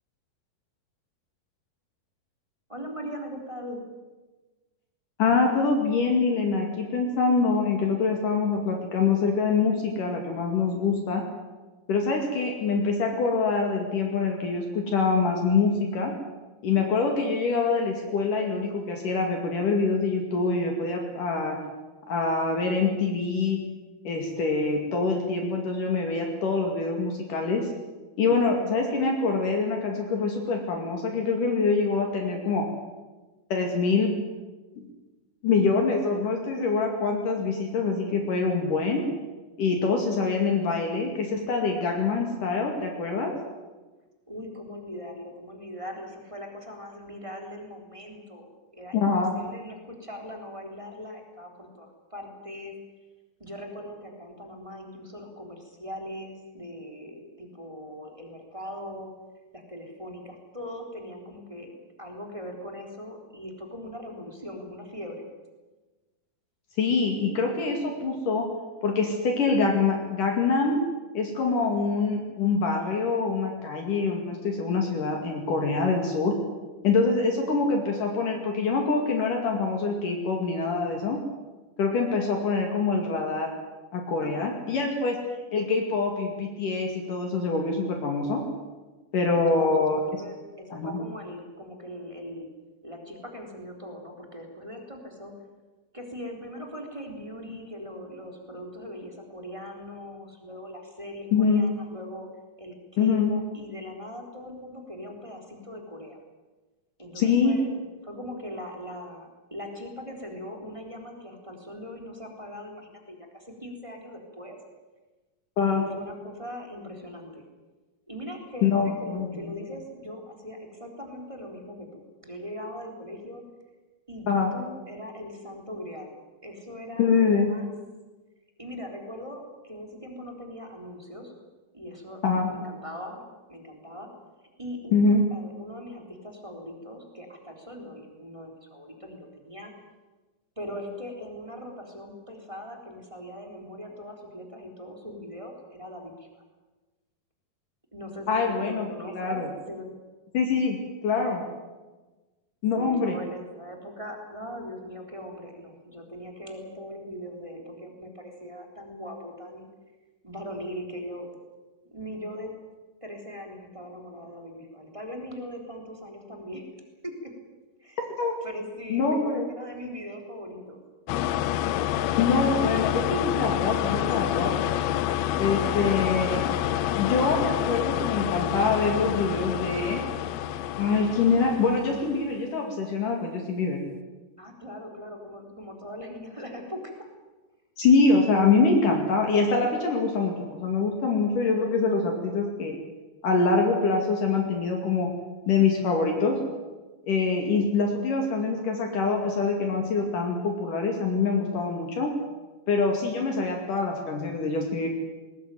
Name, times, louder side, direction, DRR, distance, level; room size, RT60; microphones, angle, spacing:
voice 1, 2.7-3.8 44.3-52.7 53.4-59.1 59.5-65.2 84.2-84.6 89.5-92.5 92.8-95.3 95.9-102.3 102.6-106.2 107.0-114.6 115.6-117.4 118.1-123.4 124.1-126.2 126.4-127.7 128.6-131.3 131.7-132.2 132.5-133.2 133.5-134.1 134.6-139.7 140.5-146.3 147.9-149.9 152.7-159.7 160.2-161.3 161.9-162.5 163.0-166.7 167.0-167.3 167.8-168.1 168.4-170.8 184.4-187.1, equal, 10° right, 2 dB, 3.3 m, -40 dB
voice 2, 5.2-11.2 11.9-16.1 16.6-21.6 22.1-23.6 24.1-27.7 28.2-32.7 33.5-34.1 34.8-34.9 35.4-39.0 39.6-43.3 48.9-49.3 66.8-68.5 68.8-70.8 71.1-76.3 76.8-81.2 81.8-83.5 83.9-85.2 85.5-88.4 89.1-90.0 90.7-91.0 101.3-101.6 103.0-103.3 107.2-107.6 115.6-115.8 118.6-119.5 124.3-124.5 127.0-127.5 132.2-132.5 134.9-135.2 148.3-149.5 150.3-150.8 151.0-151.4 152.6-153.2 168.0-168.4 168.9-169.5 172.2-174.7 175.4-180.0 180.8-183.8 187.8-192.7 193.2-195.1 195.5-196.4 197.1-202.1 202.7-204.9, left 4 dB, 60° left, 2 dB, 3.9 m, -25 dB
sound 1, 171.1-182.3, left 12 dB, 85° left, 2.7 m, -28 dB
20.5 x 19.5 x 9.2 m, 1.2 s
omnidirectional pair, 4.3 m